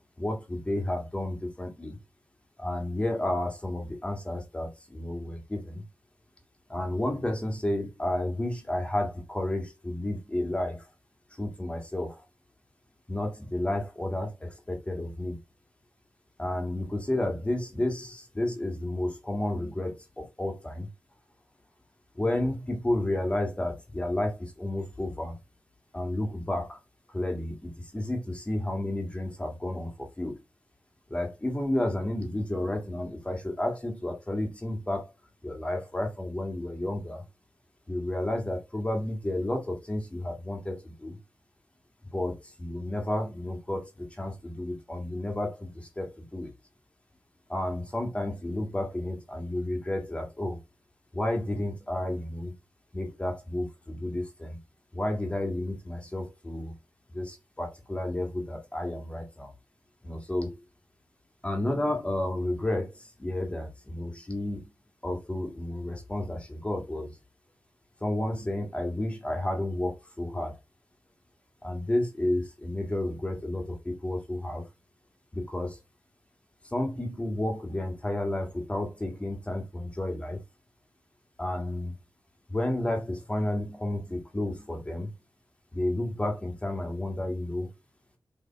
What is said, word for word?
what would they have done differently? And here are some of the answers that you know were given. And one person said, I wish I had the courage to live a life true to myself, not the life others expected of me. And you could say that this this this is the most common regret of all time. When people realize that their life is almost over and look back clearly, it is easy to see how many dreams have gone unfulfilled. Like even you as an individual right now, if I should ask you to actually think back your life right from when you were younger, you realize that probably there are lots of things you had wanted to do, but you never, you know, got the chance to do it, or you never took the step to do it. And sometimes you look back in it and you regret that, oh, why didn't I, you know, make that move to do this thing? Why did I limit myself to this particular level that I am right now? You know, so another uh, regret here that you know she also you know response that she got was someone saying, I wish I hadn't worked so hard. And this is a major regret a lot of people also have, because some people work their entire life without taking time to enjoy life. And when life is finally coming to a close for them, they look back in time and wonder, you know,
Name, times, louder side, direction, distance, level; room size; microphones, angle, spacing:
voice 1, 0.2-2.0 2.6-5.8 6.7-10.8 11.4-12.2 13.1-15.4 16.4-20.9 22.2-25.4 25.9-26.8 27.1-30.4 31.1-35.1 35.4-37.2 37.9-41.2 42.1-46.5 47.5-50.6 51.1-52.5 52.9-54.6 54.9-56.7 57.1-59.5 60.0-60.5 61.4-64.7 65.0-67.1 68.0-70.6 71.6-74.6 75.3-75.8 76.6-80.4 81.4-81.9 82.5-85.1 85.7-87.7, left 1 dB, 20° left, 1.9 m, -31 dB
7.2 x 3.8 x 4.6 m
wide cardioid pair, 130°, 7 cm